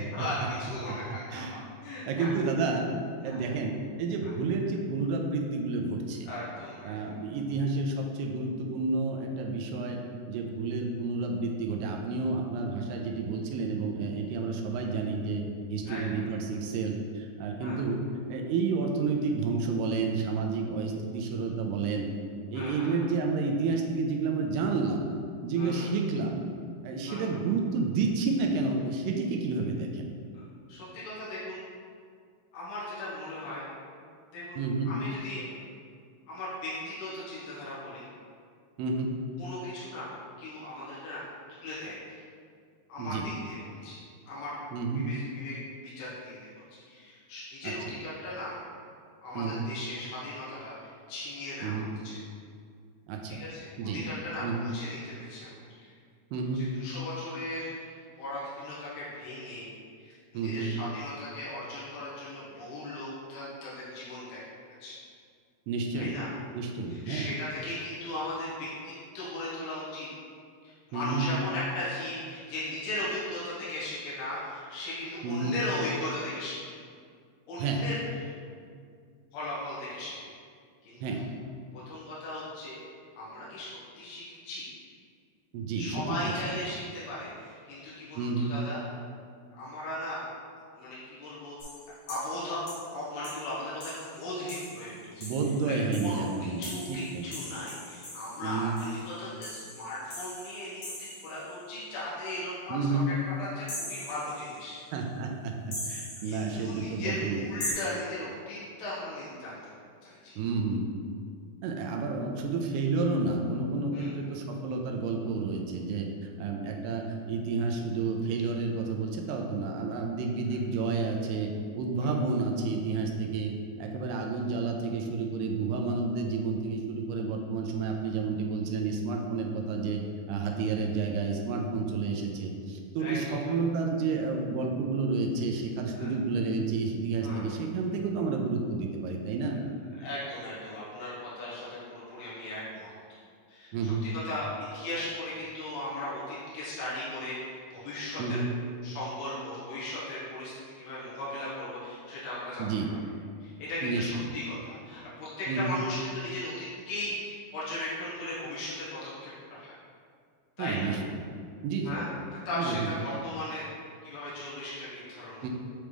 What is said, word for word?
আর কিছু মনে থাকে না আমার। অ্যা কিন্তু দাদা অ্যা দেখেন এই যে ভুলের যে পুনরাবৃত্তিগুলো ঘটছে, একদম, আ একদম। ইতিহাসের সবচেয়ে গুরুত্বপূর্ণ একটা বিষয় যে ভুলের পুনরাবৃত্তি ঘটে। আপনিও আপনার ভাষায় যেটি বলছিলেন এবং এ এটি আমরা সবাই জানি যে history একদম। repeats itself আ কিন্তু হুম, এ এই অর্থনৈতিক ধ্বংস বলেন, সামাজিক অস্থিতিশীলতা বলেন, এ হুম, হুম। এগুলোর যে আমরা ইতিহাস থেকে যেগুলো আমরা জানলাম, যেগুলো হুম, হুম, শিখলাম, অ্যা হুম। সেটার গুরুত্ব দিচ্ছি না কেন? সেটিকে কিভাবে দেখেন? সত্যি কথা দেখুন, আমার যেটা মনে হয়, দেখুন হু, হু, আমি যদি আমার ব্যক্তিগত চিন্তাধারা বলি, হু, হু। কোনো কিছু না কেউ আমাদেরকে না তুলে দেয়নি। আমার জি। দিক দিয়ে বলছি। আমার হু, হু। বিবে বিবেক বিচার দিয়ে, দিয়ে বলছি। স নিজের আচ্ছা। অধিকারটা না হু, আমাদের হু, দেশে স্বাধীনতাটা ছিনিয়ে হু, নেওয়া হু। হচ্ছে। আচ্ছা। ঠিক আছে? জি। অধিকারটা না হু, হু, বুঝে নিতে হয়েছে আমাদের। হু, হু, যে দুইশ বছরের পরাধীনতাকে ভেঙে হু, হু। নিজেদের স্বাধীনতাকে অর্জন করার জন্য বহু লোক তা তাদের জীবন ত্যাগ করেছে। তাই নিশ্চয়ই, না? নিশ্চয়ই। হ্যাঁ। সেটা থেকেই কিন্তু আমাদের ব্যক্তিত্ব গড়ে তোলা উচিত। হু, হু, মানুষ এমন একটা জীব যে নিজের অভিজ্ঞতা থেকে শেখে না, সে কিন্তু হু, হু। অন্যের অভিজ্ঞতা থেকে শেখে। হ্যাঁ, অন্যের ফলাফল দেখে শেখে। কিন্তু হ্যাঁ। প্রথম কথা হচ্ছে আমরা কি সত্যি শিখছি? জি, সেটি সবাই হচ্ছে। চাইলে শিখতে পারে। কিন্তু কি হু, বলুন তো হু, দাদা, আমরা না মানে কি বলবো আ আবোধ অ মানে কি বলবো আমাদের মধ্যে একটা বোধহীন হয়ে উঠেছি। বোধোদয় হয়নি কোনো দাদা। হ্যাঁ, কিছু ঠিক তাই। কিচ্ছু নাই। আমরা হু, হু, আধুনিকতাতে স্মার্টফোন নিয়ে এদিক ওদিক ঘোরা করছি। চাঁদে এলন হু, মাস্ক হু। রকেট পাঠাচ্ছে খুবই ভালো জিনিস। না, কিন্তু সেটি তো নিজের বটেই। মূলটা, নিজের অতীতটা আমরা নি জানতে চাইছি না। হুম, হুম। হ্যাঁ, আবার শুধু failure ও না। কোন, কোন হুম, ক্ষেত্রে তো সফলতার গল্পও রয়েছে যে আ একটা ইতিহাস শুধু failure এর কথা বলছে তাও তো না। আ আ দিক-বিদিক জয় আছে, উদ্ভাবন আছে ইতিহাস থেকে। একেবারে আগুন জ্বালা থেকে শুরু করে গুহা মানবদের জীবন থেকে শুরু করে বর্তমান সময়ে আপনি যেমনটি বলছিলেন স্মার্টফোনের কথা যে আ হাতিয়ারের জায়গায় স্মার্টফোন চলে এসেছে। তো এই একদম, একদম। সফলতার যে আ গল্পগুলো রয়েছে, শেখার হুম, সুযোগগুলো রয়েছে ইতিহাস হুম, থেকে সেখান থেকেও তো আমরা গুরুত্ব দিতে পারি, তাই না? একদম, একদম। আপনার কথার সাথে পুরোপুরি আমি একমত। হু, হু, সত্যি কথা ইতিহাস পড়ে কিন্তু আমরা অতীতকে স্টাডি করে হু, ভবিষ্যতের হু। সংকল্প, ভবিষ্যতের পরিস্থিতি কিভাবে মোকাবিলা করব সেটা আমরা জি, জানতে পারি। এটা কিন্তু নিশ্চয়ই। সত্যি কথা। আর হু, প্রত্যেকটা হু। মানুষ কিন্তু নিজের অতীতকেই পর্যবেক্ষণ করে ভবিষ্যতের পদক্ষেপটা হয়। তাই হ্যাঁ, না? নিশ্চয়ই। জি, জি। হ্যাঁ? তা তার সে একদমই তার তাই। বর্তমানে কিভাবে চলবে সেটা নির্ধারণ হুম। করবে।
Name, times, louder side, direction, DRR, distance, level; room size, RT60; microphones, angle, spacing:
voice 1, 0.1-2.3 3.2-3.5 4.2-4.3 6.3-7.2 15.9-16.3 17.6-17.8 22.5-23.0 25.6-25.9 27.1-27.4 30.7-31.6 32.5-33.7 34.3-34.6 34.9-35.4 36.3-38.1 39.4-40.1 40.4-41.2 41.6-42.2 42.9-44.0 44.3-44.6 45.0-46.4 46.9-48.6 49.2-52.2 53.2-55.5 56.5-57.9 58.2-64.4 64.8-65.0 65.9-66.3 66.9-70.1 70.6-76.8 77.5-78.3 79.3-80.3 80.8-81.3 81.9-82.8 83.2-83.7 83.9-84.7 85.7-88.8 89.5-90.2 90.7-91.6 91.9-95.3 95.6-103.0 103.4-104.8 106.2-109.6 110.0-110.3 113.9-114.1 120.4-120.6 122.0-122.1 133.0-133.5 136.0-136.1 137.2-137.5 140.0-142.9 143.5-148.4 148.8-153.0 153.4-159.7 160.6-160.9 161.8-162.0 162.5-163.6 164.0-165.4, left 1 dB, 75° left, -10 dB, 3.3 m, -37 dB
voice 2, 1.3-1.6 1.9-2.9 3.2-6.3 6.8-10.0 10.3-15.4 15.7-18.0 18.3-22.1 22.5-25.0 25.4-26.4 26.8-30.1 34.6-34.9 38.8-39.1 43.0-43.3 44.7-45.1 47.6-47.7 49.4-49.7 51.6-51.9 53.1-53.4 53.8-54.0 54.4-54.7 56.3-56.7 60.3-60.7 65.7-66.2 66.5-67.3 70.9-71.3 75.2-75.6 77.6-77.8 81.0-81.2 85.5-86.2 86.5-86.6 88.1-88.5 95.2-96.6 96.9-97.3 98.4-98.8 102.7-103.1 104.9-107.5 110.4-110.9 111.6-123.5 123.8-130.0 130.3-139.6 143.7-144.0 148.2-148.5 152.6-152.9 153.8-154.3 155.5-155.8 160.6-161.0 161.6-162.0 162.6-162.9 165.4-165.5, right 4 dB, 85° right, 1 dB, 2.5 m, -30 dB
sound 1, 91.6-92.3 92.7-92.8 93.2-93.4 93.8-101.6 103.7-104.7 105.7-106.7 107.6-107.7, left 1 dB, 55° left, 1.9 m, -41 dB
8.7 x 3.5 x 3.1 m, 2.2 s
omnidirectional pair, 4.9 m